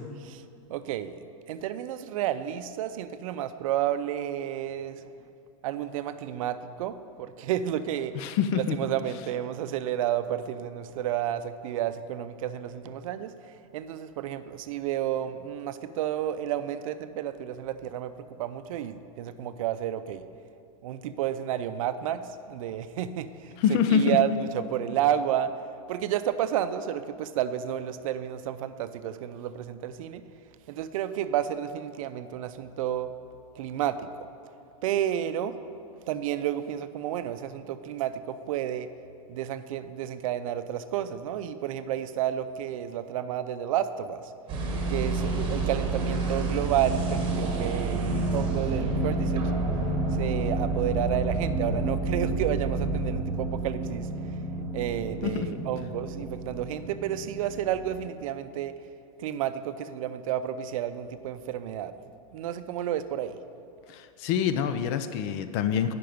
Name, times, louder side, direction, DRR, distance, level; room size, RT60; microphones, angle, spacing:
voice 1, 0.7-1.2 1.5-5.1 5.6-8.3 8.5-18.1 18.4-20.3 20.8-25.5 25.9-30.2 30.7-33.1 33.6-34.1 34.8-35.6 36.1-38.9 39.3-44.3 44.9-49.4 50.1-54.1 54.7-58.8 59.2-61.9 62.3-63.4, right 11 dB, 70° right, 12 dB, 0.5 m, -31 dB
voice 2, 8.2-8.8 23.6-24.2 55.2-55.6 63.9-65.9, left 8 dB, 50° left, 10 dB, 0.5 m, -26 dB
sound 1, 44.5-57.9, right 2 dB, 25° right, 1.5 m, -29 dB
9.3 x 5.9 x 5.0 m, 2.5 s
supercardioid pair, 135°, 18 cm